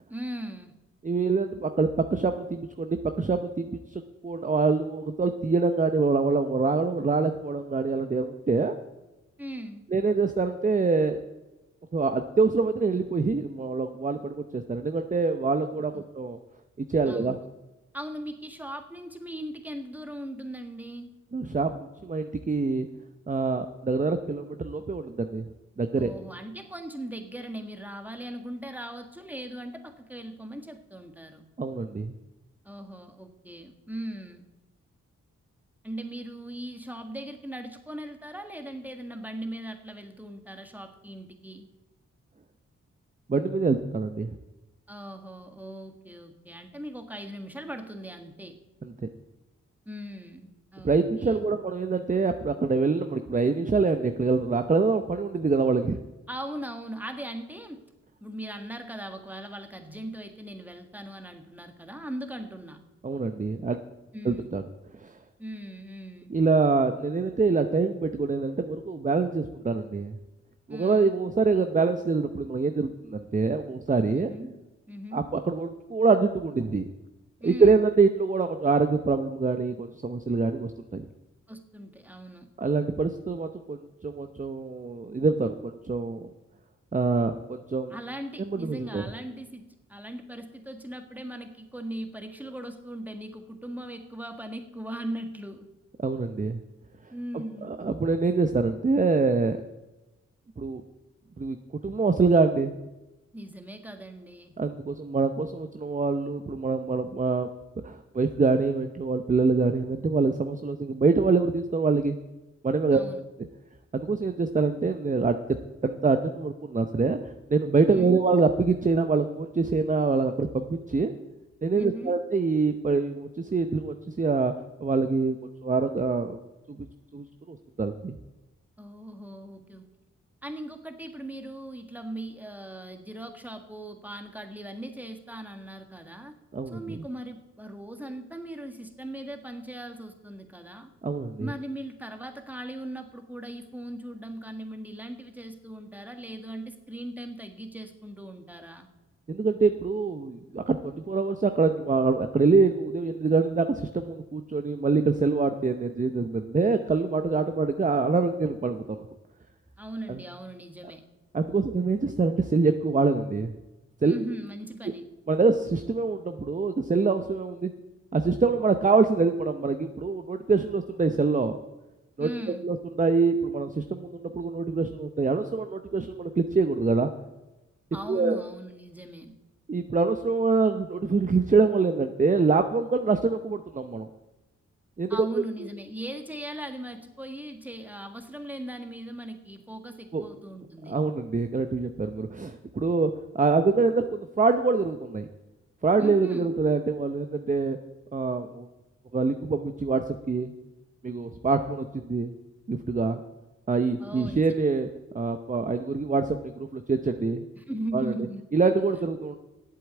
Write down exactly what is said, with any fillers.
ఈ వీళ్ళు అక్కడ పక్క షాప్ తీపించుకోండి, పక్క షాప్ తీపించుకోవడం వాళ్ళు ఒకతో తీయడం కానీ వాళ్ళ రావడం రాలేకపోవడం కానీ అలాంటి ఉంటే నేనేం చేస్తానంటే ఒక అత్యవసరం అయితే నేను వెళ్ళిపోయి వాళ్ళ వాళ్ళు పట్టుకొని చేస్తాను. ఎందుకంటే వాళ్ళకు కూడా కొంచెం ఇచ్చేయాలి కదా. అవును. మీకు ఈ షాప్ నుంచి మీ ఇంటికి ఎంత దూరం ఉంటుందండి? షాప్ నుంచి మా ఇంటికి దగ్గర కిలోమీటర్ లోపే ఉంటుందండి, దగ్గరే. అంటే కొంచెం దగ్గరనే, మీరు రావాలి అనుకుంటే రావచ్చు, లేదు అంటే పక్కకి వెళ్ళిపోమని చెప్తూ ఉంటారు. అవునండి. ఓహో, ఓకే. అంటే మీరు ఈ షాప్ దగ్గరికి నడుచుకొని వెళ్తారా, లేదంటే ఏదన్నా బండి మీద అట్లా వెళ్తూ ఉంటారా షాప్కి ఇంటికి? బండి మీద వెళ్తానండి. ఓహో, ఓకే ఓకే. అంటే మీకు ఒక ఐదు నిమిషాలు పడుతుంది అంతే. అంతే. ఇప్పుడు ఐదు నిమిషాలు కూడా మనం ఏంటంటే అప్పుడు అక్కడ వెళ్ళినప్పుడు ఇప్పుడు ఐదు నిమిషాలే అండి. ఎక్కడికి వెళ్తారు అక్కడ పని ఉంటుంది కదా వాళ్ళకి. అవునవును. అదే అంటే ఇప్పుడు మీరు అన్నారు కదా, ఒకవేళ వాళ్ళకి అర్జెంటు అయితే నేను వెళ్తాను అని అంటున్నారు కదా, అందుకంటున్నా. అవునండి, వెళ్తుంటాను. ఇలా నేనేంటంటే ఇలా టైం పెట్టుకుని ఏంటంటే వరకు బ్యాలెన్స్ చేసుకుంటానండి. ఒకవేళ ఒకసారి బ్యాలెన్స్ చేసినప్పుడు మనం ఏం జరుగుతుందంటే ఒకసారి అక్కడ కూడా అర్జెంటుగా ఉండింది. ఇక్కడ ఏంటంటే ఇంట్లో కూడా కొంచెం ఆరోగ్య ప్రాబ్లం కానీ కొంచెం సమస్యలు కానీ వస్తుంటాయి వస్తుంటాయి అవును. అలాంటి పరిస్థితులు మాత్రం కొంచెం కొంచెం ఇదవుతారు, కొంచెం కొంచెం అలాంటి నిజంగా అలాంటి అలాంటి పరిస్థితి వచ్చినప్పుడే మనకి కొన్ని పరీక్షలు కూడా వస్తూ ఉంటాయి. నీకు కుటుంబం ఎక్కువ పని ఎక్కువ అన్నట్లు. అవునండి. అప్పుడు నేను ఏం చేస్తానంటే ఇప్పుడు ఇప్పుడు కుటుంబం అసలుగా అండి. నిజమే కదండి. అందుకోసం మన కోసం వచ్చిన వాళ్ళు ఇప్పుడు మనం మన మా వైఫ్ కానీ మా ఇంట్లో వాళ్ళ పిల్లలు కానీ ఏంటంటే వాళ్ళకి సమస్యలు వస్తే బయట వాళ్ళు ఎవరు తీస్తారు, వాళ్ళకి మనమే కదా. అందుకోసం ఏం చేస్తానంటే ఎంత అర్జెంట్ వరకు ఉన్నా సరే నేను బయట వేరే వాళ్ళకి అప్పగించైనా వాళ్ళకి ఫోన్ చేసైనా వాళ్ళకి అక్కడికి పంపించి నేనేం చేస్తానంటే ఈ వచ్చేసి ఎదురు వచ్చేసి వాళ్ళకి కొంచెం ఆరోగ్య చూపించు చూపించుకొని వస్తుంటారు. అండ్ ఇంకొకటి ఇప్పుడు మీరు ఇట్లా మీ జిరాక్స్ షాపు పాన్ కార్డులు ఇవన్నీ చేస్తా అని అన్నారు కదా, సో మీకు మరి రోజంతా మీరు సిస్టమ్ మీదే పనిచేయాల్సి వస్తుంది కదా, మరి మీరు తర్వాత ఖాళీ ఉన్నప్పుడు కూడా ఈ ఫోన్ చూడడం కానివ్వండి ఇలాంటివి చేస్తూ ఉంటారా, లేదు అంటే స్క్రీన్ టైం తగ్గించేసుకుంటూ ఉంటారా? ఎందుకంటే ఇప్పుడు అక్కడ ట్వంటీ ఫోర్ అవర్స్ అక్కడ అక్కడ వెళ్ళి ఉదయం ఎనిమిది గంటల దాకా సిస్టమ్ ముందు కూర్చొని మళ్ళీ ఇక్కడ సెల్ వాడితే ఏంటంటే కళ్ళు మాటగా ఆటోమేటిక్గా అనారోగ్యం పడిపోతాం. అవునండి, అవును నిజమే. అందుకోసం మేము ఏం చేస్తారంటే సెల్ ఎక్కువ వాడదండి. సెల్ మంచి పని. మన దగ్గర సిస్టమే ఉన్నప్పుడు సెల్ అవసరమే ఉంది. ఆ సిస్టంలో మనకు కావాల్సింది అది మనం మనకి ఇప్పుడు నోటిఫికేషన్లు వస్తుంటాయి, సెల్లో నోటిఫికేషన్లు వస్తుంటాయి. ఇప్పుడు మనం సిస్టమ్ ముందు ఉన్నప్పుడు నోటిఫికేషన్లు ఉంటాయి. అనవసరమైన నోటిఫికేషన్ మనం క్లిక్ చేయకూడదు కదా. ఇప్పుడు అనవసరంగా నోటిఫికేషన్ క్లిక్ చేయడం వల్ల ఏంటంటే లాభం కన్నా నష్టం ఎక్కువ పడుతున్నాం మనం. అవును నిజమే. ఏది చేయాలో అది మర్చిపోయి అవసరం లేని దాని మీద మనకి ఫోకస్ ఎక్కువ అవుతూ ఉంటుంది. అవునండి, కరెక్ట్గా చెప్పారు మీరు. ఇప్పుడు అందుకని కొంచెం ఫ్రాడ్ కూడా జరుగుతున్నాయి. ఫ్రాడ్ లేదు జరుగుతున్నాయి అంటే వాళ్ళు ఏంటంటే ఒక లింక్ పంపించి వాట్సాప్కి మీకు స్మార్ట్ ఫోన్ వచ్చింది గిఫ్ట్గా, ఈ షేర్ ఐదుగురికి వాట్సాప్ గ్రూప్లో చేర్చండి, ఇలాంటివి కూడా జరుగుతూ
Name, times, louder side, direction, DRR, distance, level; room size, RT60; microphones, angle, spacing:
voice 1, 0.1-0.7 9.4-9.8 15.9-16.1 17.1-17.5 17.9-21.1 26.0-31.4 32.6-34.4 35.8-41.6 44.9-48.6 49.8-51.4 56.3-57.8 58.2-62.8 64.1-64.5 65.4-66.3 70.7-71.2 74.1-74.6 74.9-75.3 77.4-77.8 81.5-82.5 87.9-95.7 97.1-97.8 103.3-104.5 112.9-113.2 117.9-118.2 121.7-122.2 128.8-129.9 130.4-136.3 136.7-140.9 141.4-148.9 159.8-161.0 164.0-165.0 172.2-172.6 177.9-179.4 185.1-191.0 196.0-196.5 204.0-204.5 207.5-208.4 208.7-209.1, right 1 dB, 5° right, 6 dB, 1.7 m, -39 dB
voice 2, 1.0-8.8 9.9-11.2 11.9-16.4 16.8-17.4 21.3-22.9 23.3-25.5 25.8-26.1 31.6-32.1 43.3-44.3 48.8-48.9 50.8-56.0 63.0-63.8 64.2-64.6 65.0-65.1 66.3-70.2 70.7-74.3 75.1-76.9 77.4-81.0 82.6-83.8 84.0-86.3 86.9-87.9 88.4-89.0 96.0-96.6 97.6-99.6 100.6-100.8 101.4-101.6 101.8-102.7 104.6-107.5 107.8-112.2 112.6-113.0 113.9-115.4 115.8-121.1 121.6-124.5 124.8-125.4 125.6-126.4 126.7-126.8 127.1-128.2 136.5-137.0 141.0-141.5 149.3-159.1 160.1-160.2 161.3-163.5 164.0-164.1 165.3-167.7 168.1-171.6 172.2-172.3 172.6-177.1 178.1-178.4 179.7-184.1 185.0-185.3 190.1-190.2 190.9-195.3 195.8-197.8 198.1-198.7 199.1-200.5 201.0-202.3 202.7-203.2 203.7-204.9 205.1-207.4 207.9-208.1 208.5-209.4, right 4 dB, 25° right, 8 dB, 0.7 m, -25 dB
8.5 x 7.8 x 8.1 m, 1.0 s
cardioid pair, 55°, 30 cm